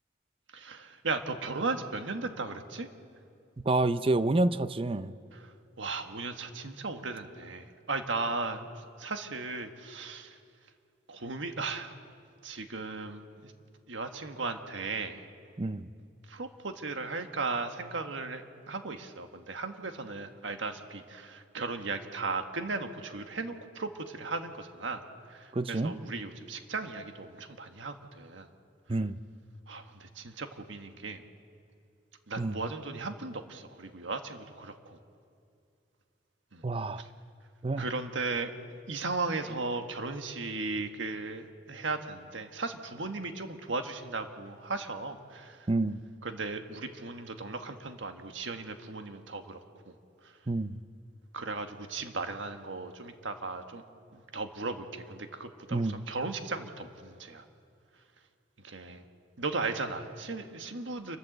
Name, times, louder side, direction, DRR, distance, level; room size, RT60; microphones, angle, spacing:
voice 1, 0.5-2.9 5.8-8.7 9.0-10.4 11.1-11.9 12.4-13.5 13.9-15.2 16.3-25.0 25.3-28.5 29.7-31.2 32.3-34.7 36.5-36.6 37.8-41.4 41.7-45.6 46.2-49.6 49.9-50.0 51.3-53.8 54.1-57.4 58.6-59.0 59.4-61.2, right 3 dB, 80° right, 6 dB, 1.5 m, -36 dB
voice 2, 3.6-5.1 15.6-15.9 25.5-25.9 28.9-29.2 32.4-32.6 36.6-37.0 37.6-37.9 45.7-46.0 50.5-50.8 55.7-56.0, right 2 dB, 30° right, 13 dB, 0.5 m, -28 dB
28.5 x 12.0 x 7.8 m, 2.5 s
head